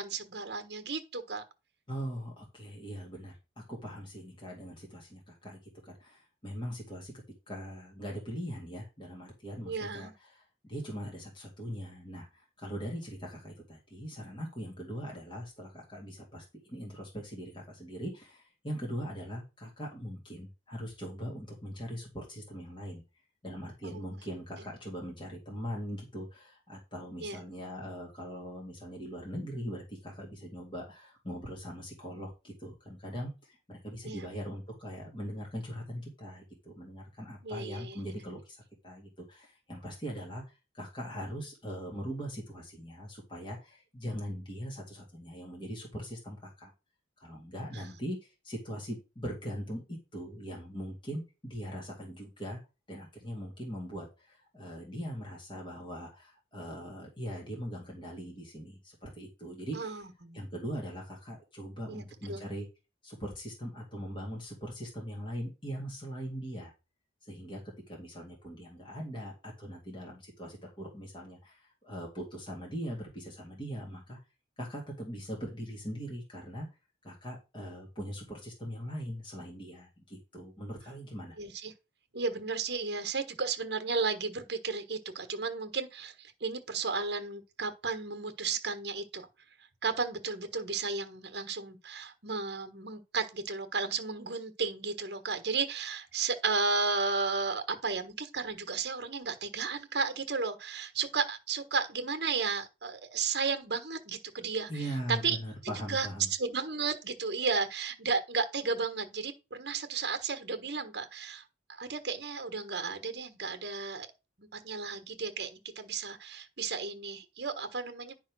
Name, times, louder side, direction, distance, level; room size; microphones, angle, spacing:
voice 1, 0.0-1.4 9.7-10.1 23.8-24.2 27.2-27.4 34.0-34.2 37.4-38.1 47.7-48.0 59.7-60.4 61.9-62.4 81.4-81.7 82.1-89.3 89.8-104.7 105.1-105.4 105.9-114.1 114.4-118.2, right 4 dB, 55° right, 1.3 m, -34 dB
voice 2, 1.9-7.1 7.5-23.0 23.4-46.7 47.2-52.6 52.9-60.0 60.3-62.7 63.0-66.7 67.2-67.6 67.9-74.2 74.6-76.7 77.0-81.4 104.7-106.3, equal, 25° left, 2.1 m, -41 dB
10.0 x 3.5 x 6.1 m
head